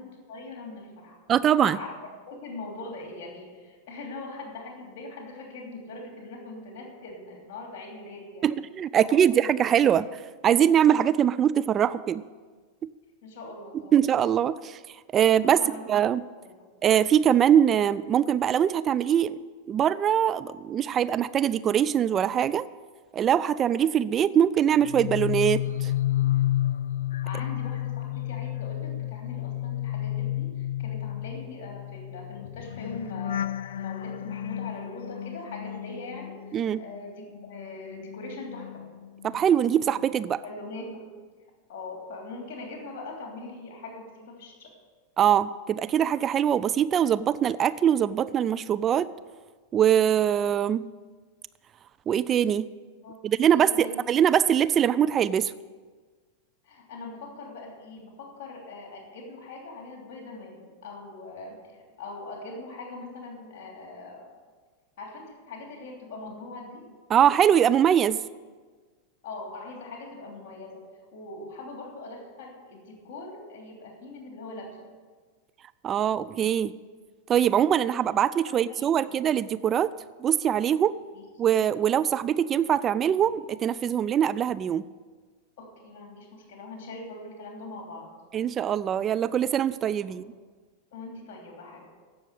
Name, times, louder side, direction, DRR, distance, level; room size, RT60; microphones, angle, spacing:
voice 1, 0.0-1.2 1.6-1.9 2.3-8.5 9.1-9.8 13.2-14.0 15.4-15.8 16.4-16.6 27.2-38.8 40.4-41.1 41.7-44.7 53.0-53.1 53.5-54.1 56.6-64.3 65.0-66.9 69.2-70.9 71.1-74.8 78.5-79.0 81.1-81.2 85.6-88.1 90.1-90.4 90.9-91.9, left 2 dB, 45° left, 1 dB, 3.0 m, -41 dB
voice 2, 1.3-1.8 8.4-10.1 10.4-12.2 12.8-12.9 13.9-15.6 15.9-16.2 16.8-19.4 19.7-22.7 23.1-25.9 36.5-36.8 39.2-40.4 45.2-49.1 49.7-50.9 52.1-52.7 53.2-55.5 67.1-68.2 75.8-76.7 77.3-79.9 80.2-81.0 81.4-84.8 88.3-90.2, right 9 dB, 25° right, 15 dB, 0.3 m, -22 dB
sound 1, 24.8-37.0 37.3-39.4 39.7-40.1, left 13 dB, 60° left, 0.3 m, -31 dB
15.5 x 6.2 x 8.1 m, 1.5 s
figure-of-eight pair, 90°, 0 cm